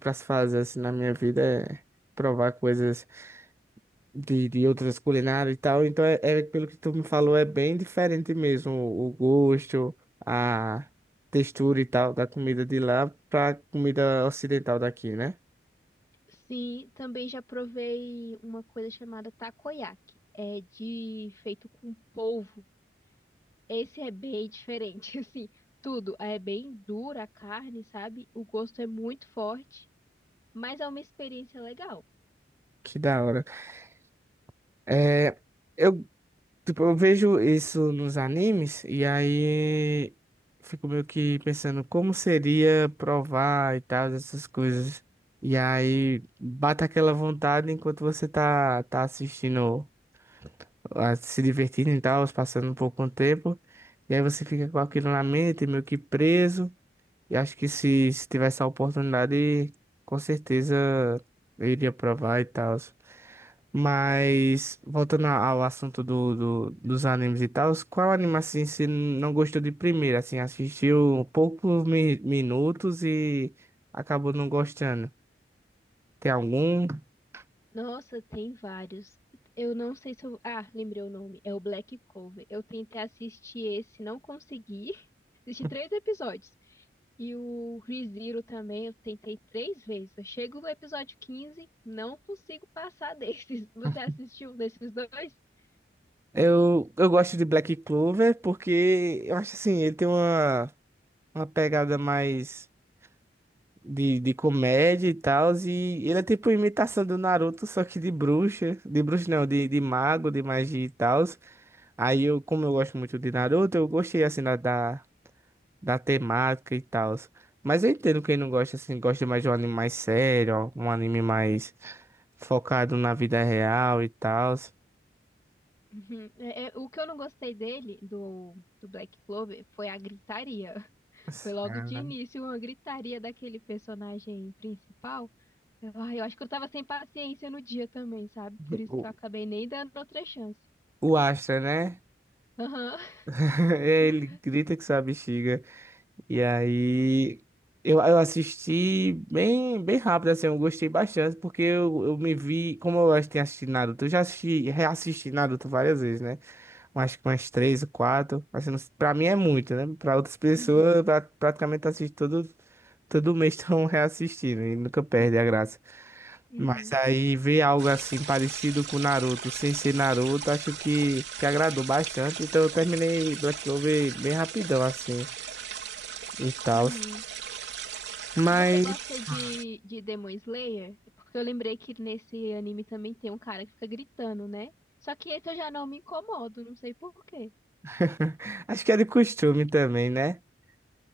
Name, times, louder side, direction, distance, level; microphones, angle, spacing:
voice 1, 0.0-1.8 2.2-3.4 4.1-9.9 10.3-10.8 11.3-15.3 32.8-33.9 34.9-35.3 35.8-36.0 36.7-40.1 40.7-45.0 45.4-49.9 50.9-53.6 54.1-56.7 57.3-59.7 60.1-61.2 61.6-62.9 63.2-63.5 63.7-73.5 73.9-75.1 76.2-77.0 77.3-77.4 85.6-85.7 93.8-94.0 96.3-100.7 101.3-102.6 103.8-111.4 112.0-115.0 115.8-117.3 117.6-122.0 122.4-124.7 131.3-131.9 138.6-139.0 141.0-142.0 143.3-145.9 146.3-147.4 147.8-162.5 163.1-175.3 176.4-177.0 178.4-178.9 179.3-179.4 187.8-190.4, right 2 dB, 15° right, 0.3 m, -25 dB
voice 2, 16.3-20.0 20.3-21.6 21.8-22.6 23.7-25.5 25.8-29.9 30.5-32.0 77.7-79.1 79.6-85.0 85.5-86.8 87.2-95.3 125.9-130.9 131.1-135.3 135.8-140.5 142.6-143.3 144.0-144.4 160.6-160.8 166.5-167.0 176.7-177.2 178.5-181.0 181.3-184.7 185.0-187.5, left 1 dB, 15° left, 2.6 m, -37 dB
sound 1, 167.8-179.6, right 8 dB, 75° right, 3.6 m, -38 dB
head